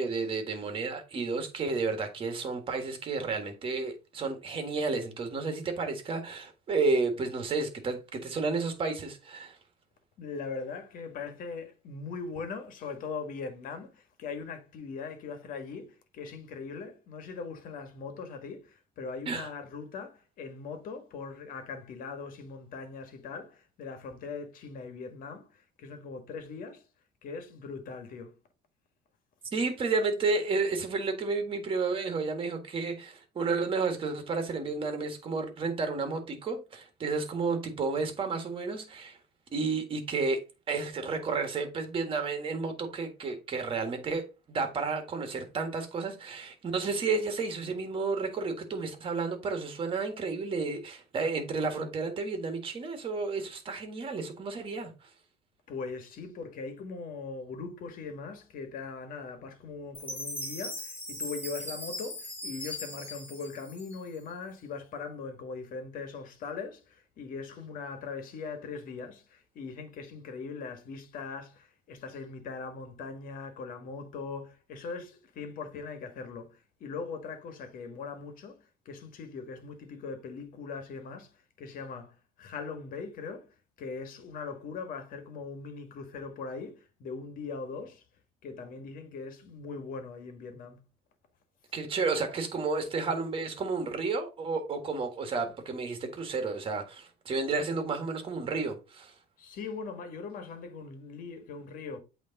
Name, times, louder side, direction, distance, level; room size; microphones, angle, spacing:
voice 1, 0.0-9.6 19.3-19.5 29.5-39.2 39.5-54.9 91.7-99.1, right 4 dB, 35° right, 1.6 m, -31 dB
voice 2, 10.2-26.8 27.2-28.3 55.7-78.6 78.8-81.3 81.6-83.5 83.8-88.0 88.4-90.8 99.4-102.0, left 4 dB, 60° left, 1.6 m, -40 dB
Chime, 59.9-64.3, left 1 dB, 10° left, 3.0 m, -39 dB
8.4 x 3.2 x 4.0 m
cardioid pair, 135°, 16 cm